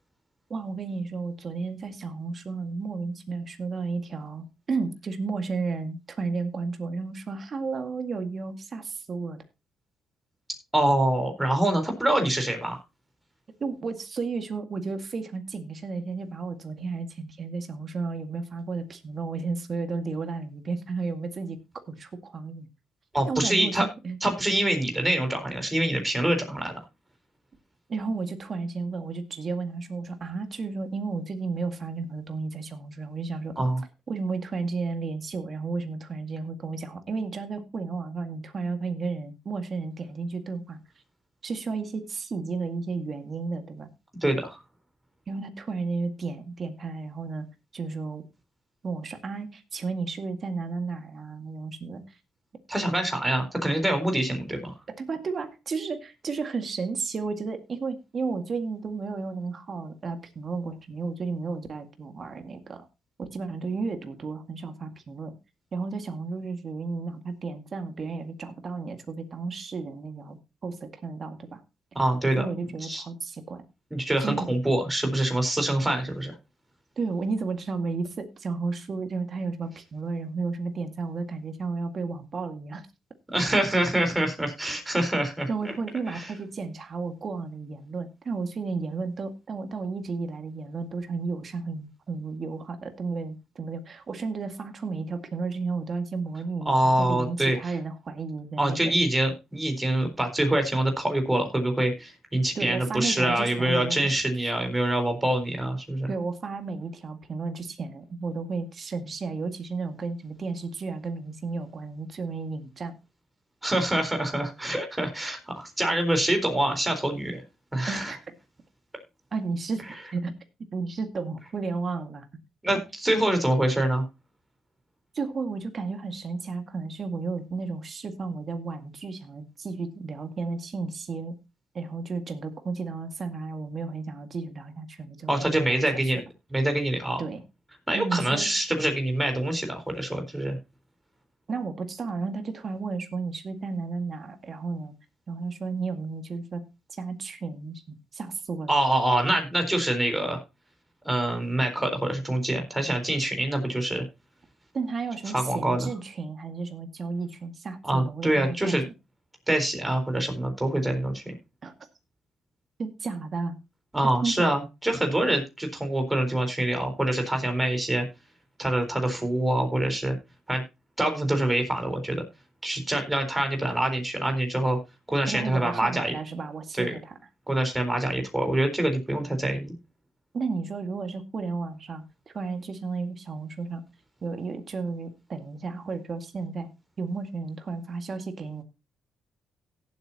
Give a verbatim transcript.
哇，我跟你说，我昨天在小红书上莫名其妙收到一条，就是陌生人突然间关注我，然后说 “hello 友友”，吓死我了。哦，然后呢？他不知道你是谁吗？就我所以说，我就非常谨慎的先去把我昨天还是前天在小红书上有没有发过的评论，我先所有都浏览了一遍，看看有没有自己口出狂言。哦，但我不是因感觉我昨他他天，不是因为你的内容找上来的，是因为你的评论找上来的。然后我就突然间问，我就直接问他说：“我说啊，就是说，因为我最近没有发任何的东西在小红书上，我就想说，哦，为什么会突然之间联系我？然后为什么突然之间会跟我讲话？因为你知道，在互联网上，你突然要跟一个人陌生人点进去对话，是需要一些契机和一些原因的，对吧？对的。然后他突然间就点点开来，然后呢，就是说问我说啊，请问你是不是在哪哪哪儿啊？那种什么的，他想干啥呀？他肯定是带有目的性的，对吧？对吧？对吧？就是就是很神奇，我觉得，因为因为我最近都没有用那个号来评论过什么，因为我最近没有在怎么玩那个，我基本上都阅读多，很少发评论。然后在小红书是属于你哪怕点赞了，别人也是找不到你的，除非当事人那条 post 看得到，对吧？啊，对所以我的。就觉得超奇怪。你就觉得很就恐怖，是不是什么私生饭？是不是？对我你怎么知道每一次小红书就是他有什么评论，然后有什么点赞，我都感觉像我要被网暴了一样。然后我会立马开始检查我过往的言论，但我最近言论都，但我但我一直以来的言论都是很友善、很很友好的，都没有怎么的。我甚至在发出每一条评论之前，我都要先模拟一下，会不会哦，引起对。他人的怀疑的哦，就你那种。已经你已经把最坏情况都考虑过了，会不会引起别对，人的我发那不适啊？有没有条之前，人要珍我视你啊？有没有人要网暴你啊？是不是？对我发每一条评论之前，我都会审视啊，尤其是那种跟什么电视剧啊、跟明星有关的，最容易引战。啊，家人们谁懂啊？下头女。啊，你是你是懂互联网的。那最后是怎么回事呢？最后我就感觉很神奇啊，可能是我有那种释放我在婉拒想要继续聊天的信息，然后就是整个空气当中散发让我没有很想要继续聊下去了，就哦，他就没继续聊再跟你下去了。没再跟你聊，对，那有可能那你说，是不是给你卖东西的，或者说就是那我不知道啊，然后他就突然问说你是不是在哪哪哪儿？然后呢，然后他说你有没有就是说加群什么？吓死我哦了！哦哦，那那就是那个嗯卖课的或者是中介，他想进群，那不就是但他要什么发广闲告的置群还是什么交易群？吓死我了！啊？我以对啊，为他做什么？就是代写啊或者什么的都会在那种群。真假的？他啊，通过是啊，就很多人就通过各种地方群聊，或者是他想卖一些他的他的服务啊，或者是反正大部分都是违法的，我觉得是这样，让他让你把他拉进去，拉进去之后，过段时间他会把然后我马甲一，后来了是吧？我信了对，他。过段时间马甲一脱，我觉得这个你不用太在意。那你说，如果是互联网上突然就相当于小红书上有有就是等一下，或者说现在有陌生人突然发消息给你，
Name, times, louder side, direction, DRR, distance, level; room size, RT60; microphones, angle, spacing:
voice 1, 0.5-9.4 13.6-21.6 21.9-22.7 23.3-24.2 27.9-33.7 34.1-40.8 41.4-43.9 45.3-47.5 47.7-48.2 48.8-52.2 55.0-62.9 63.2-65.3 65.7-70.4 70.6-71.6 72.4-73.6 74.2-74.5 77.0-82.8 85.5-98.9 102.6-104.0 106.1-112.9 117.9-118.2 119.3-119.9 120.1-120.3 120.7-122.3 125.1-131.3 131.7-136.1 137.2-137.4 137.9-138.5 141.5-145.0 145.3-146.6 146.9-147.8 148.1-148.7 154.7-158.8 161.6-161.7 162.8-163.6 164.2-164.5 175.3-177.2 180.3-182.0 182.3-183.8 184.2-186.7 187.0-188.6, right 4 dB, 45° right, 6 dB, 1.9 m, -33 dB
voice 2, 10.7-12.8 23.1-23.9 24.2-26.8 33.6-33.8 44.2-44.6 52.7-54.7 71.9-72.5 72.8-73.0 73.9-76.3 83.3-85.5 86.1-86.3 96.7-97.6 98.6-106.1 113.6-117.4 117.7-118.1 122.6-124.0 135.3-136.2 136.5-137.2 137.9-140.6 148.7-150.4 151.0-154.0 155.3-155.9 157.8-158.8 159.5-161.3 163.9-168.1 168.6-170.2 170.5-170.6 171.0-172.2 172.6-174.8 175.1-176.1 176.8-176.9 177.5-179.7, right 1 dB, 10° right, 5 dB, 4.3 m, -25 dB
17.5 x 8.3 x 2.9 m, 0.26 s
cardioid pair, 90°, 0 cm